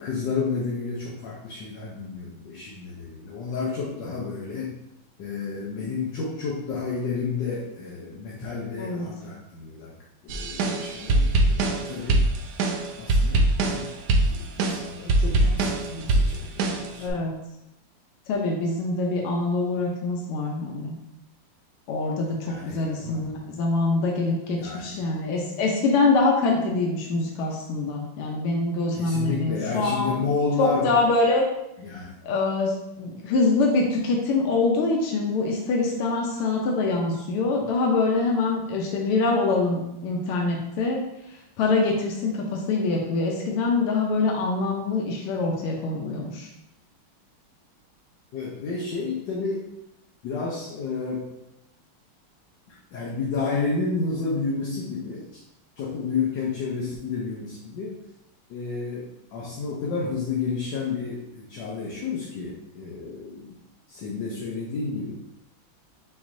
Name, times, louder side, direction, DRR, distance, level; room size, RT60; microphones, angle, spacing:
voice 1, 0.0-4.8 5.2-9.9 10.2-12.2 12.9-13.9 14.2-17.1 22.4-23.2 24.5-25.0 28.9-30.9 31.8-32.2 48.3-49.7 50.2-51.3 52.7-55.3 55.8-58.0 58.5-63.5 63.9-65.1, left 4 dB, 65° left, -5 dB, 1.3 m, -31 dB
sound 1, 10.3-17.1, right 2 dB, 80° right, 0.9 m, -23 dB
voice 2, 17.0-17.4 18.3-20.9 21.9-30.2 30.6-31.4 32.2-41.0 41.3-46.5, left 3 dB, 90° left, 0 dB, 1.6 m, -24 dB
6.1 x 2.9 x 2.6 m, 0.87 s
omnidirectional pair, 2.4 m